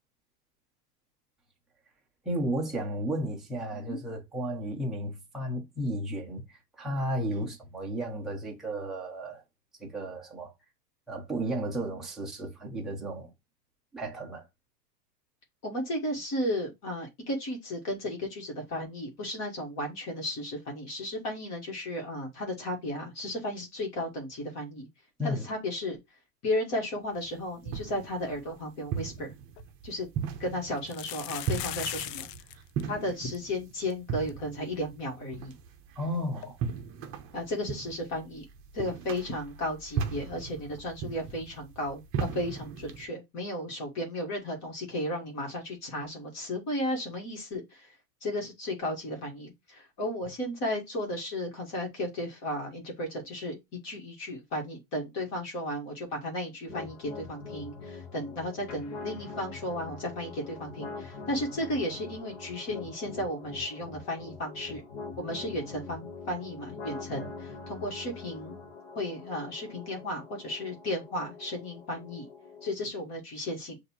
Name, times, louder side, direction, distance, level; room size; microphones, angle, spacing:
voice 1, 2.2-9.4 9.8-10.5 11.1-13.3 13.9-14.4 25.2-25.4 36.0-36.6 67.1-67.3, right 1 dB, ahead, 0.4 m, -33 dB
voice 2, 15.6-24.9 25.2-26.0 26.4-29.3 29.8-30.1 30.4-32.3 32.9-35.5 37.3-38.4 38.7-47.9 48.2-53.6 53.8-64.8 65.2-68.6 68.9-72.3 72.6-73.8, left 1 dB, 35° left, 1.6 m, -34 dB
sound 1, 27.2-43.1, right 6 dB, 25° right, 0.7 m, -38 dB
Paper Crumple (Short), 29.2-29.3 29.6-29.7 30.8-32.5 32.8-32.9 33.1-33.4 33.9-34.0 34.3-34.4 36.4-36.5, left 14 dB, 80° left, 0.6 m, -38 dB
sound 2, 56.7-72.7, left 4 dB, 50° left, 1.5 m, -44 dB
6.5 x 2.6 x 3.0 m
supercardioid pair, 150°, 48 cm